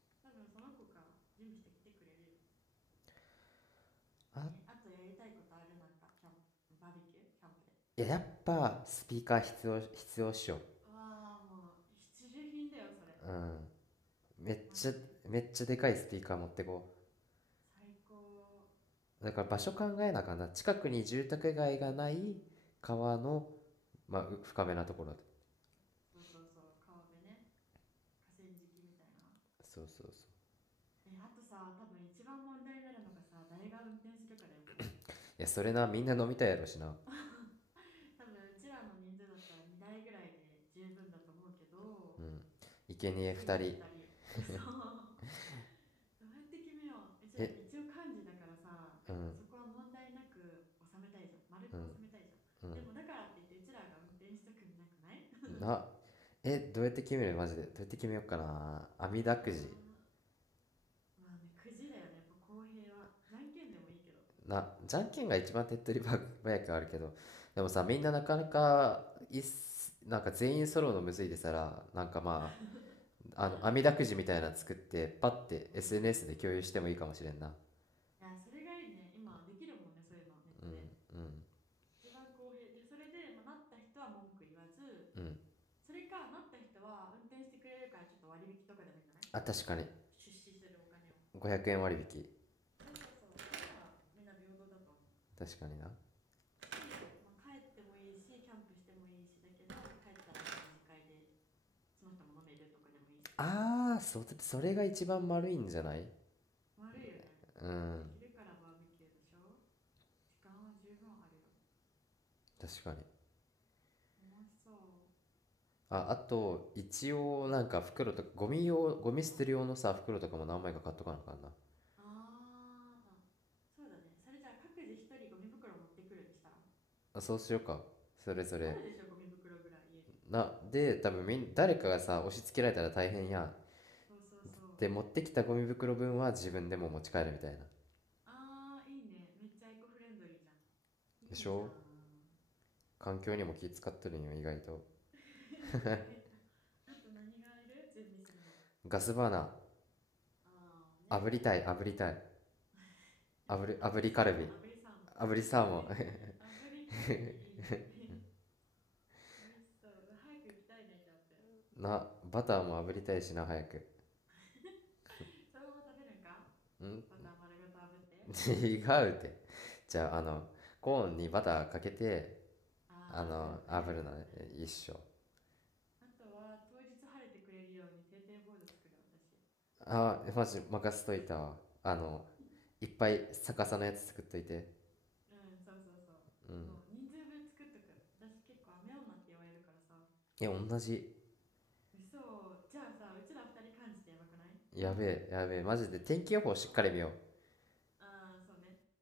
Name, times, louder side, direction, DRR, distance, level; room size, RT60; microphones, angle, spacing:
voice 1, 0.2-1.6 2.0-2.4 4.4-6.4 6.7-7.5 10.8-13.2 14.7-15.1 17.7-18.6 21.7-22.7 26.1-27.4 28.2-29.4 31.0-34.8 37.1-37.5 37.7-42.3 43.2-44.1 44.3-55.7 59.0-60.1 61.2-64.2 72.3-73.0 73.4-73.8 75.7-76.8 78.2-80.8 82.0-85.0 85.8-89.8 90.1-91.2 92.8-95.1 96.6-101.2 102.0-103.4 106.8-107.4 108.0-109.6 110.4-111.5 114.2-115.1 122.0-123.2 123.7-126.6 128.6-130.2 134.1-134.8 138.3-140.6 141.2-142.4 145.1-146.2 146.5-148.6 150.4-151.2 152.7-158.2 159.4-161.4 162.9-163.0 164.3-164.7 165.1-166.5 167.1-168.3 169.9-170.4 172.9-174.4 176.0-179.2 181.1-181.2 182.4-182.5 185.3-186.2 186.5-190.1 191.9-195.1 195.9-196.1 196.6-196.9 198.0-198.8, right 1 dB, 10° right, -1 dB, 1.4 m, -57 dB
voice 2, 8.5-10.6 13.2-13.7 14.4-14.9 15.2-16.8 19.2-22.4 22.8-23.4 24.1-25.2 26.2-26.3 29.7-29.9 34.8-36.9 39.4-39.5 42.2-43.7 44.3-44.6 45.3-45.7 47.4-47.5 49.1-49.3 51.7-51.9 52.6-52.8 55.6-55.8 56.4-59.7 64.4-69.0 69.3-72.5 73.4-77.5 80.6-81.4 85.2-85.3 89.3-89.8 91.3-92.2 95.4-95.9 103.4-106.1 107.6-108.1 112.6-113.0 115.9-121.5 127.1-127.8 128.2-128.7 130.3-134.0 134.8-137.7 141.3-141.7 143.0-144.8 145.7-146.0 148.8-149.5 151.1-152.2 153.5-154.5 155.2-156.1 156.5-156.6 156.9-157.3 157.6-157.8 159.1-159.5 161.4-163.8 166.8-167.3 168.3-172.3 173.1-175.0 179.9-181.6 181.8-182.2 183.0-184.6 186.5-186.8 190.4-191.0 194.7-197.1, left 2 dB, 15° left, 10 dB, 0.3 m, -37 dB
Slam / Wood, 92.8-94.1 96.6-97.2 99.6-100.7, right 5 dB, 60° right, 0.7 m, -50 dB
5.9 x 4.3 x 5.3 m, 0.74 s
head